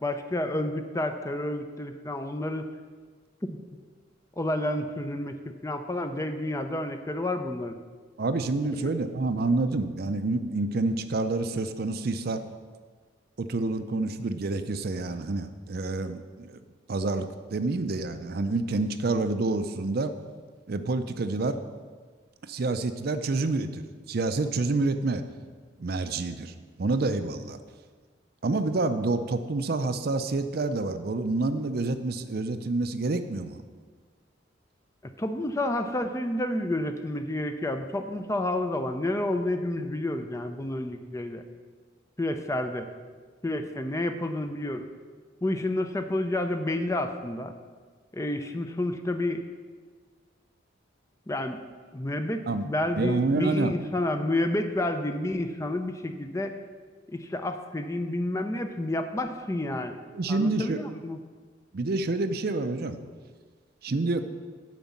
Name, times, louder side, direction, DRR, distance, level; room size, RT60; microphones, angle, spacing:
voice 1, 0.0-2.7 4.4-7.8 8.7-8.9 35.2-41.4 42.2-42.9 43.4-44.9 45.4-47.5 48.1-49.4 51.3-51.6 51.9-56.5 57.1-60.0 60.3-61.2, left 1 dB, 15° left, 7 dB, 0.5 m, -30 dB
voice 2, 8.2-12.4 13.4-16.6 16.9-20.1 20.7-21.6 22.5-25.2 25.8-27.6 28.4-33.6 52.5-52.6 53.0-53.8 60.1-60.8 61.7-63.0 63.8-64.2, right 3 dB, 50° right, 9 dB, 0.5 m, -28 dB
9.2 x 5.2 x 7.2 m, 1.5 s
head